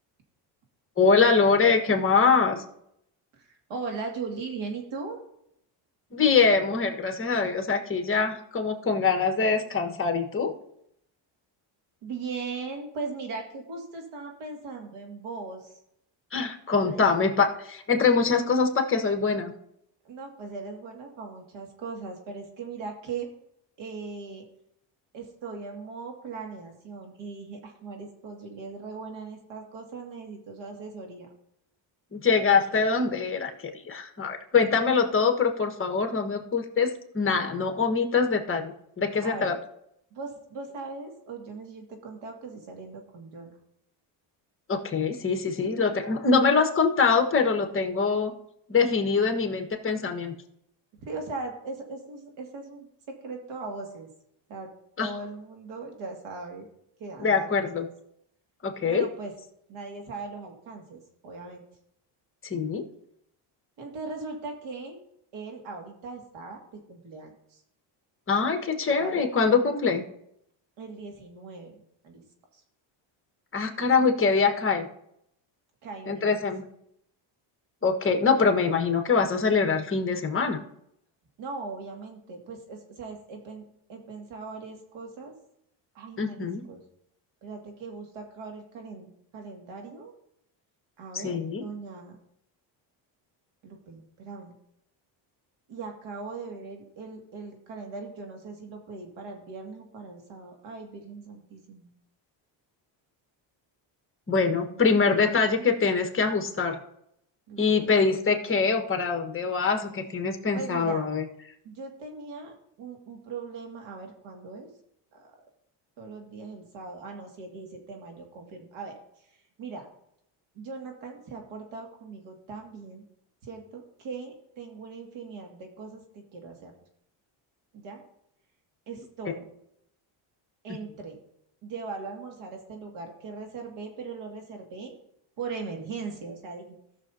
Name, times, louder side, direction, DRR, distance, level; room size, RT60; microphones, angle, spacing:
voice 1, 1.0-2.6 6.1-10.6 16.3-19.5 32.1-39.6 44.7-48.3 48.7-50.3 55.0-55.1 57.2-57.8 58.6-59.1 62.5-62.8 68.3-70.0 73.5-74.9 76.1-76.6 77.8-80.6 86.2-86.6 91.1-91.6 104.3-106.8 107.6-111.2, left 5 dB, 25° left, 5 dB, 1.4 m, -24 dB
voice 2, 3.3-5.2 12.0-15.7 16.8-17.0 20.0-23.3 23.8-24.5 25.1-31.3 39.2-39.5 40.1-43.6 50.9-54.1 54.5-54.7 55.0-56.7 57.0-57.5 58.9-59.3 59.7-61.6 63.8-65.0 65.3-66.6 66.9-67.6 69.0-69.3 70.8-71.7 72.0-72.2 72.5-72.6 75.8-76.4 81.4-83.6 83.9-85.4 85.9-86.8 87.4-90.1 91.0-92.2 93.6-94.5 95.7-101.9 104.4-104.8 105.1-105.6 107.5-107.9 110.5-111.1 111.6-114.7 115.1-115.4 116.0-119.0 119.6-119.9 120.5-123.0 123.4-126.7 127.7-128.0 128.9-129.5 130.6-131.2 131.6-135.0 135.4-136.8, right 4 dB, 70° right, 2 dB, 2.3 m, -39 dB
17.0 x 6.3 x 2.8 m, 0.76 s
cardioid pair, 120°, 50 cm